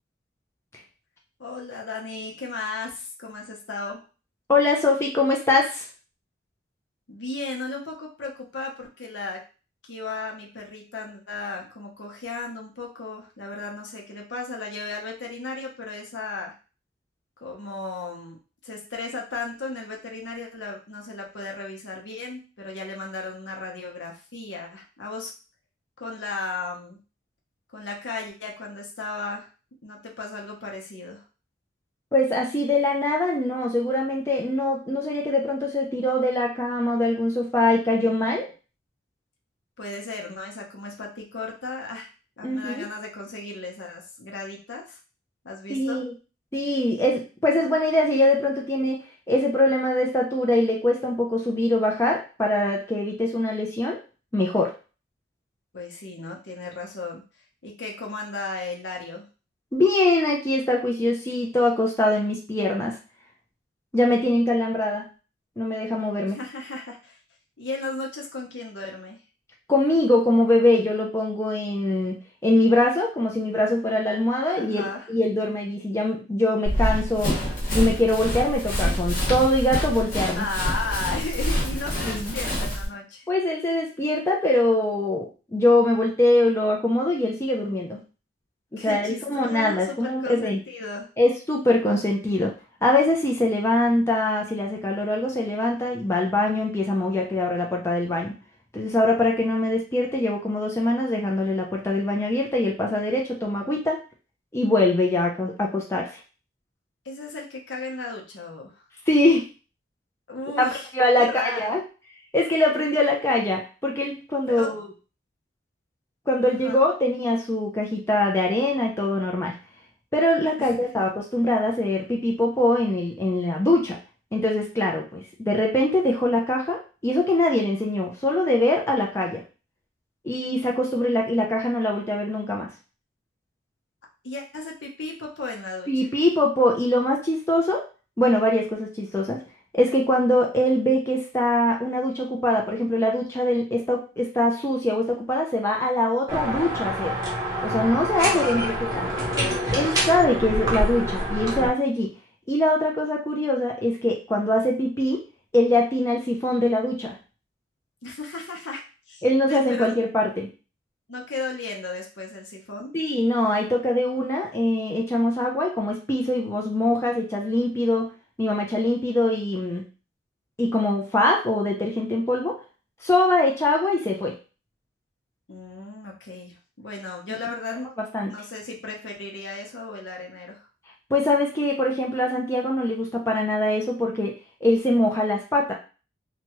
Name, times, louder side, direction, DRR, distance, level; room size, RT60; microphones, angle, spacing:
voice 1, 1.4-4.0 7.1-9.4 9.8-16.5 17.4-25.3 26.0-27.0 27.7-29.5 29.8-31.2 38.0-38.3 39.8-42.1 42.4-45.0 45.4-46.0 55.7-57.2 57.6-59.3 66.3-67.2 67.6-69.2 74.5-75.1 80.3-83.3 88.8-91.1 107.0-108.8 110.3-110.9 111.2-111.8 114.5-114.7 116.5-116.8 120.6-120.7 134.2-136.1 148.1-149.7 158.0-158.8 159.1-159.9 161.1-162.9 175.5-177.9 178.2-180.7, left 3 dB, 80° left, 0 dB, 0.8 m, -35 dB
voice 2, 4.5-5.9 32.1-38.4 42.4-42.9 45.7-46.0 46.5-49.0 49.3-54.0 54.3-54.7 59.7-62.9 63.9-65.0 65.6-66.4 69.7-72.2 72.4-77.4 77.7-80.4 82.1-82.3 83.3-88.0 88.7-90.6 91.2-92.5 92.8-98.4 98.7-104.0 104.5-106.2 109.1-109.5 110.9-111.8 112.3-114.9 116.3-119.5 120.1-124.0 124.3-129.4 130.2-132.7 135.9-137.8 138.2-139.4 139.7-147.2 147.6-149.0 149.7-152.1 152.5-155.2 155.5-157.2 159.2-160.5 162.9-168.1 168.4-169.8 170.6-172.6 173.0-174.3 178.1-178.3 181.1-184.3 184.6-185.7, left 1 dB, 15° left, 0 dB, 0.4 m, -23 dB
Run, 76.6-82.9, equal, 45° left, 1.0 m, -26 dB
sound 1, 146.3-151.7, right 1 dB, 20° right, 0.7 m, -26 dB
2.9 x 2.2 x 2.9 m, 0.34 s
head